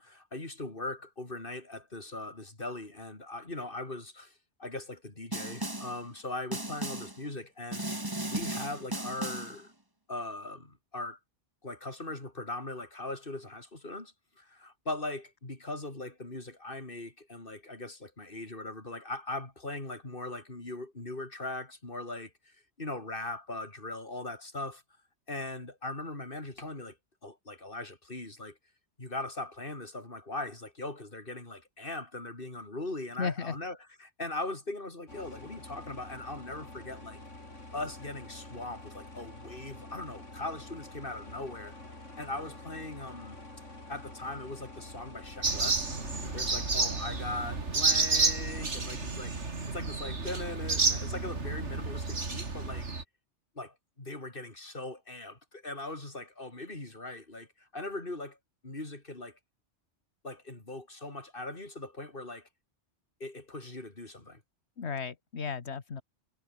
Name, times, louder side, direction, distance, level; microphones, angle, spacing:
voice 1, 0.0-7.9 8.3-9.7 10.1-11.2 11.6-24.8 25.3-27.0 27.2-28.6 29.0-37.2 37.7-41.7 42.2-43.4 43.9-45.9 46.3-49.3 49.7-52.9 53.5-58.4 58.6-59.4 60.2-62.5 63.2-64.4, left 2 dB, 45° left, 4.3 m, -40 dB
Snare drum, 5.3-6.0 6.5-7.2 7.7-9.6, right 1 dB, 20° right, 2.5 m, -36 dB
voice 2, 33.2-33.6 64.8-66.0, left 6 dB, 65° left, 1.8 m, -34 dB
sound 1, 35.1-47.6, left 2 dB, 80° left, 6.1 m, -47 dB
sound 2, 45.4-53.0, right 3 dB, 70° right, 3.1 m, -30 dB
omnidirectional pair, 1.2 m